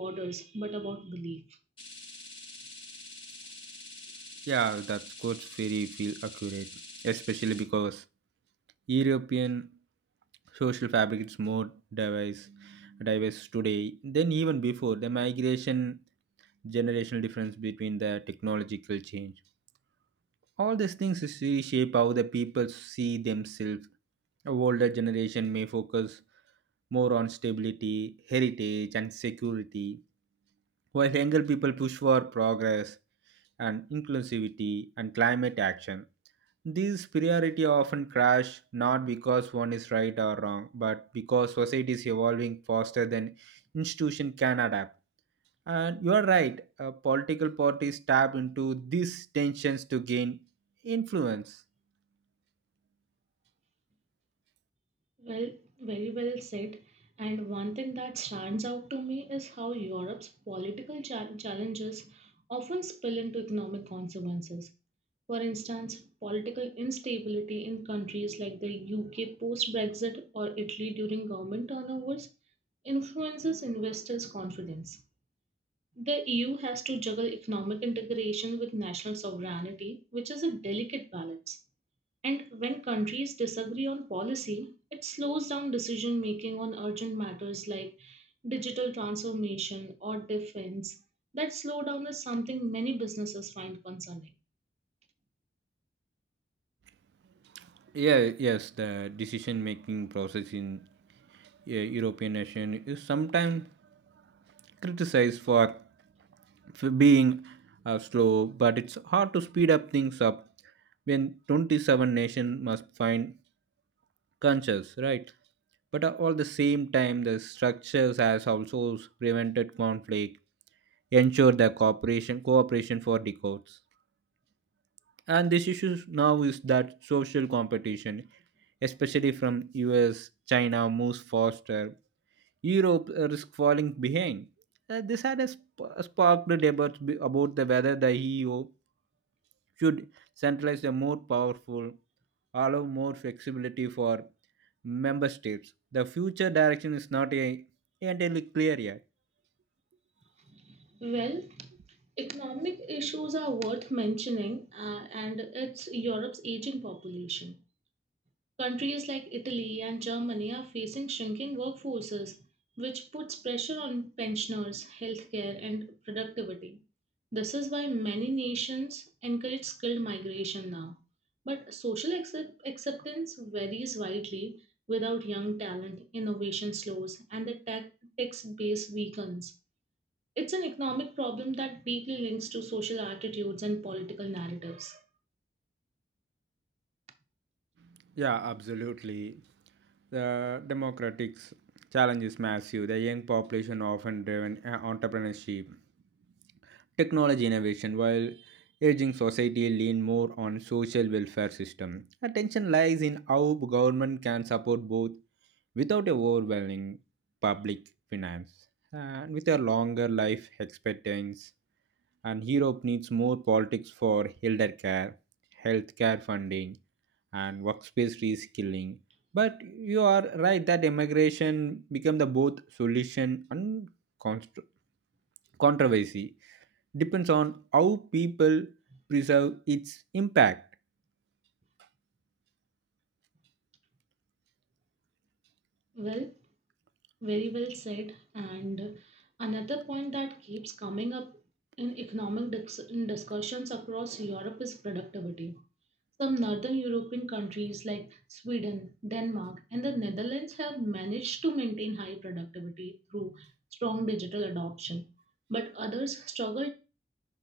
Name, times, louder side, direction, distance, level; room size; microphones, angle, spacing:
voice 1, 0.0-1.5 55.2-56.8 57.2-64.7 65.3-72.3 72.8-75.0 76.0-81.6 82.2-90.9 91.3-94.3 150.5-150.7 151.0-151.7 152.2-157.6 158.6-162.4 162.8-166.8 167.3-170.9 171.5-174.6 174.9-177.9 178.2-179.5 180.4-185.0 235.9-236.3 237.2-239.0 239.4-241.4 241.8-245.6 246.2-253.5 253.8-255.0 255.5-256.7, right 2 dB, 40° right, 0.6 m, -34 dB
sound 1, 1.8-7.6, left 2 dB, 30° left, 1.3 m, -46 dB
voice 2, 4.5-6.7 7.0-8.0 8.9-9.7 10.6-16.0 16.6-19.3 20.6-23.9 24.4-26.2 26.9-30.0 30.9-32.9 33.6-36.0 36.6-43.3 43.7-44.9 45.7-50.4 50.8-51.5 97.9-100.9 101.7-103.6 104.8-105.8 106.8-107.6 107.8-110.4 111.1-113.3 114.4-115.2 115.9-120.3 121.1-123.6 125.3-128.2 128.8-131.9 132.6-134.5 134.9-138.7 139.8-140.0 140.4-142.0 142.5-144.3 144.8-145.6 145.9-147.6 148.0-149.0 188.2-189.4 190.1-191.5 191.9-195.8 197.0-198.4 198.8-205.2 205.8-207.0 207.4-207.8 208.1-208.5 208.9-211.5 212.2-215.1 215.6-216.8 217.3-219.0 219.3-223.9 224.2-224.5 225.6-226.3 226.9-228.7 229.1-230.6, right 6 dB, 75° right, 0.3 m, -28 dB
6.1 x 5.4 x 4.0 m
head